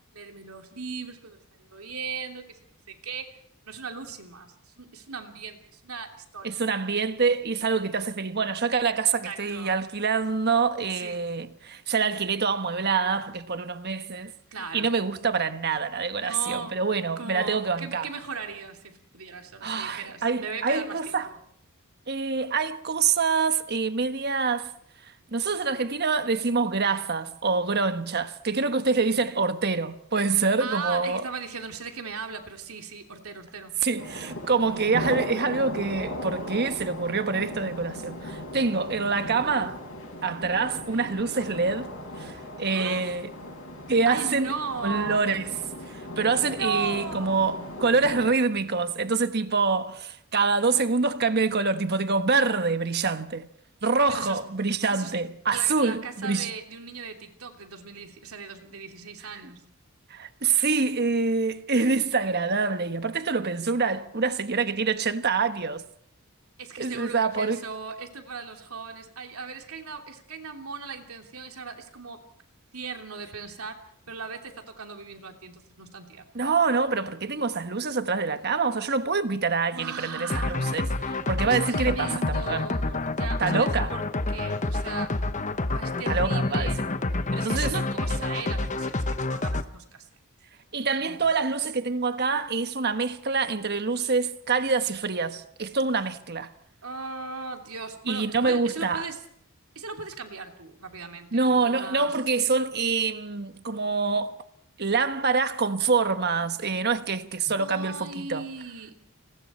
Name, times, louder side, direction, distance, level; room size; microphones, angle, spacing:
voice 1, 0.1-3.3 3.6-6.5 9.2-9.7 10.9-11.3 14.5-14.9 16.2-16.8 17.2-21.4 30.6-33.8 40.8-41.1 42.7-43.1 44.1-45.3 46.4-47.5 54.1-54.4 54.9-55.1 55.5-59.6 66.6-72.2 72.7-73.8 74.1-76.3 79.7-80.6 81.4-85.1 85.6-86.8 87.3-90.1 91.0-91.2 96.8-99.2 99.7-102.1 107.5-108.9, right 5 dB, 75° right, 3.0 m, -38 dB
voice 2, 6.4-14.3 14.7-18.1 19.6-21.3 22.1-24.7 25.0-31.3 33.8-39.8 40.2-41.9 42.2-43.3 43.9-44.5 44.8-45.5 45.9-53.5 53.8-56.5 60.1-65.8 66.8-67.6 76.3-82.6 83.4-83.9 86.0-86.7 87.4-87.7 90.7-96.5 98.1-99.1 101.3-104.4 104.8-108.5, right 4 dB, 45° right, 1.3 m, -26 dB
sound 1, 34.0-48.3, left 1 dB, 65° left, 7.0 m, -38 dB
sound 2, 80.3-89.6, left 2 dB, 35° left, 1.0 m, -28 dB
29.5 x 20.5 x 4.4 m
head